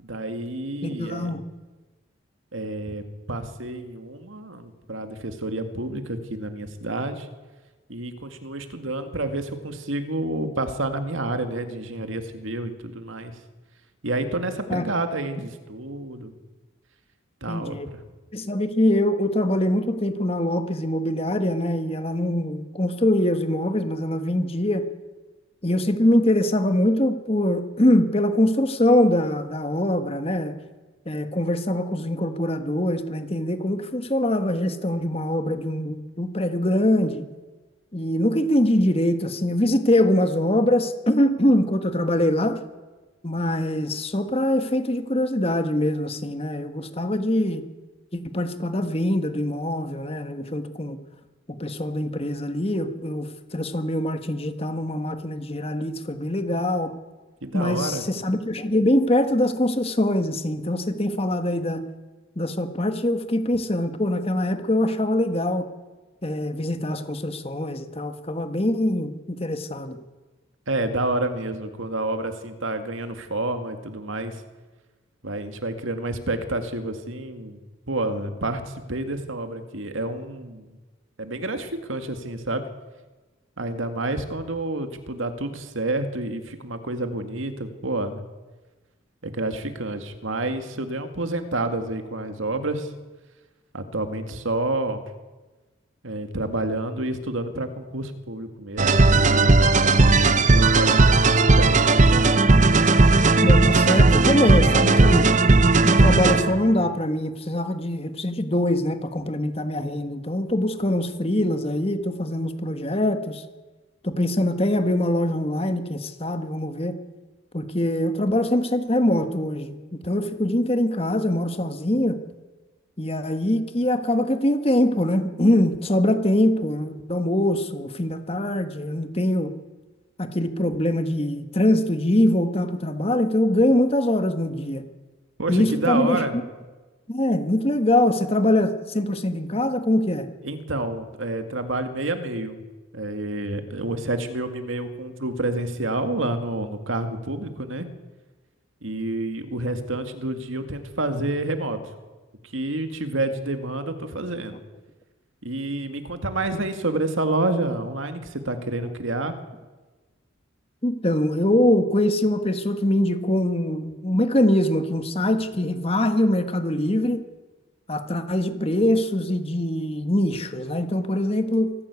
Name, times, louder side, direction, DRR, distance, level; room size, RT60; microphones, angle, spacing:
voice 1, 0.0-1.3 2.5-7.3 7.9-13.3 14.0-16.3 17.4-17.8 57.4-58.0 70.7-74.4 75.2-77.6 77.9-80.7 81.2-82.6 83.6-88.2 89.2-92.9 93.7-95.0 96.0-101.9 135.4-136.3 140.4-142.6 142.9-147.9 148.8-151.8 152.4-154.6 155.4-159.4, right 2 dB, 75° right, 8 dB, 2.1 m, -29 dB
voice 2, 0.8-1.4 14.7-14.9 17.5-17.9 18.3-24.9 25.6-30.5 31.1-37.2 37.9-42.6 43.2-47.6 48.1-51.0 51.6-56.9 57.5-61.8 62.3-65.7 66.2-70.0 103.4-105.3 105.8-113.4 114.0-117.0 117.5-119.8 120.0-122.2 123.0-129.5 130.2-134.8 135.5-136.2 137.1-140.3 160.8-167.2 167.9-171.7, left 1 dB, 30° left, 9 dB, 1.4 m, -23 dB
sound 1, 98.8-106.7, right 3 dB, 35° right, 0.8 m, -16 dB
24.5 x 15.0 x 8.3 m, 1.3 s
head